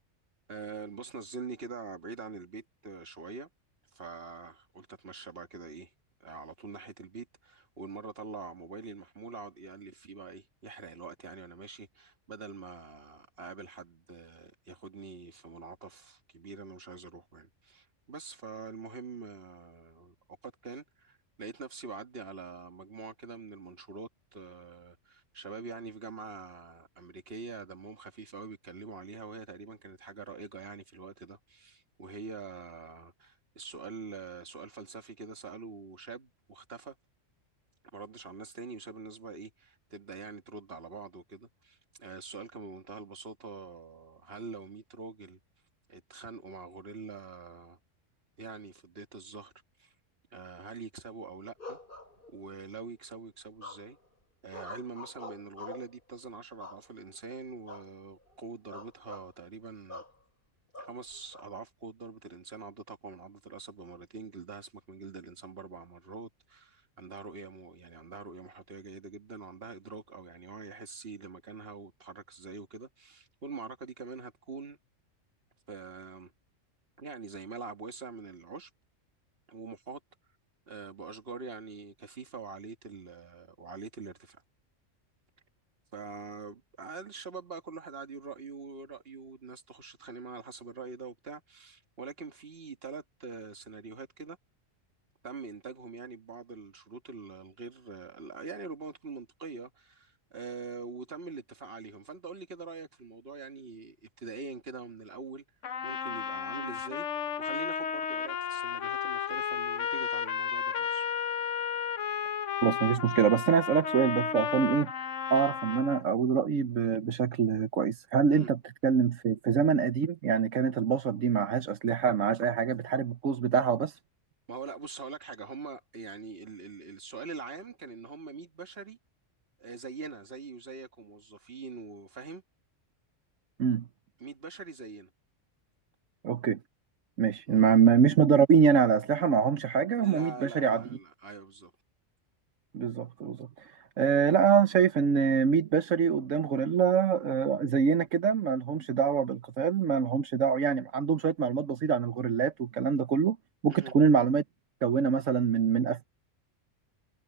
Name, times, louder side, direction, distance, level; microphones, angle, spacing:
voice 1, 0.5-3.5 3.9-5.9 6.2-20.1 20.4-37.0 37.9-45.4 45.9-47.8 48.4-49.5 49.8-49.9 50.3-51.8 52.3-54.0 54.4-60.0 60.8-74.8 75.7-76.3 77.0-78.7 79.5-80.0 80.7-84.4 85.9-94.4 95.2-105.4 105.8-111.1 118.3-118.5 124.5-129.0 129.6-132.4 134.2-135.1 137.5-137.6 140.0-141.7 153.7-153.9, right 4 dB, 50° right, 2.1 m, -44 dB
sound 1, 51.6-52.6 53.6-54.1 54.5-56.0 56.6-57.2 57.7-57.9 58.2-58.4 58.7-59.3 59.9-60.2 60.7-61.5, left 2 dB, 40° left, 7.0 m, -45 dB
Trumpet, 105.6-116.0, left 8 dB, 75° left, 1.3 m, -33 dB
voice 2, 112.6-114.9 115.3-124.0 133.6-133.9 136.2-136.6 137.2-140.8 142.7-153.4 153.6-154.4 154.8-156.1, right 7 dB, 80° right, 1.3 m, -25 dB
omnidirectional pair, 1.3 m